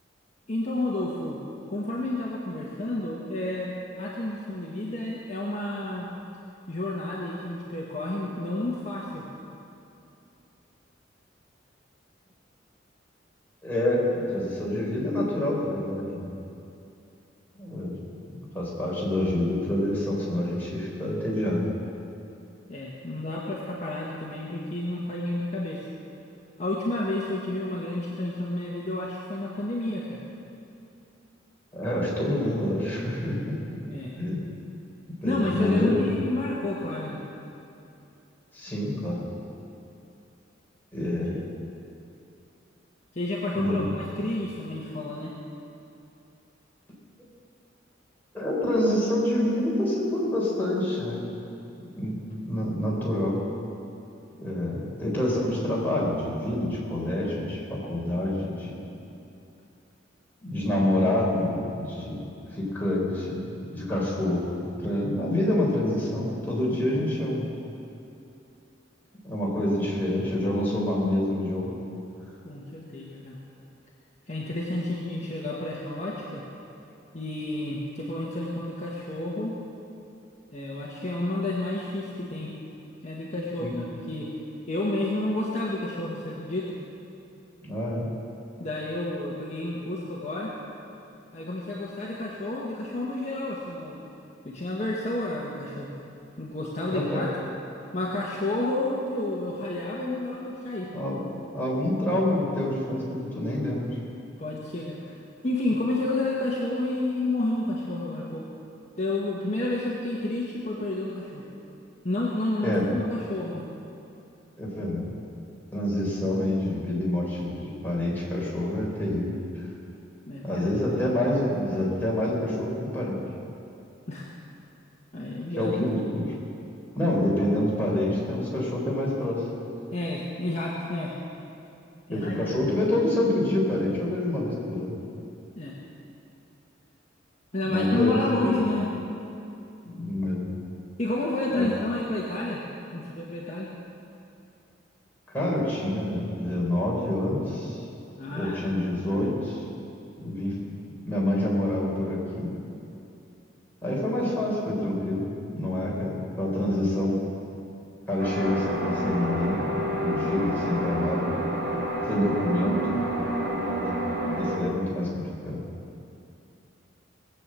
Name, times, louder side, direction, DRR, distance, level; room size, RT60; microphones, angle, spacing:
voice 1, 0.5-1.4 1.7-6.1 6.7-9.3 22.7-25.9 26.6-30.2 33.9-34.2 35.2-37.2 43.1-45.4 72.4-73.4 74.3-76.4 77.1-79.6 80.5-82.6 83.0-84.4 84.7-86.8 88.6-90.6 91.3-94.0 94.4-95.9 96.4-97.3 97.9-100.9 104.4-105.2 105.4-108.5 109.0-111.5 112.0-113.7 120.3-120.7 121.3-121.4 124.1-124.3 125.1-126.1 129.9-131.2 132.1-132.5 135.6-135.8 137.5-138.9 141.0-142.6 142.9-143.7 148.2-148.7, left 2 dB, 40° left, -4 dB, 1.5 m, -30 dB
voice 2, 13.6-16.3 17.5-18.0 18.5-21.6 31.7-33.8 34.2-34.4 35.2-36.1 38.5-39.2 40.9-41.4 43.5-43.9 48.3-51.2 51.7-52.2 52.5-53.4 54.4-58.7 60.4-62.3 62.6-67.5 69.2-71.7 83.6-83.7 87.6-88.1 96.9-97.3 100.9-101.3 101.5-104.0 112.6-112.8 114.6-115.1 115.7-119.6 120.4-123.2 125.6-126.2 126.9-129.4 132.1-134.9 137.6-138.6 139.8-140.5 141.5-141.7 145.3-147.8 148.3-149.6 150.2-150.5 151.0-152.5 153.8-155.2 155.5-157.2 158.1-159.7 160.0-161.4 162.1-163.1 163.8-164.0 164.3-165.6, left 1 dB, 10° left, -5 dB, 3.8 m, -27 dB
sound 1, 158.2-164.6, right 1 dB, 65° right, 2.9 m, -29 dB
20.0 x 8.3 x 7.6 m, 2.7 s
head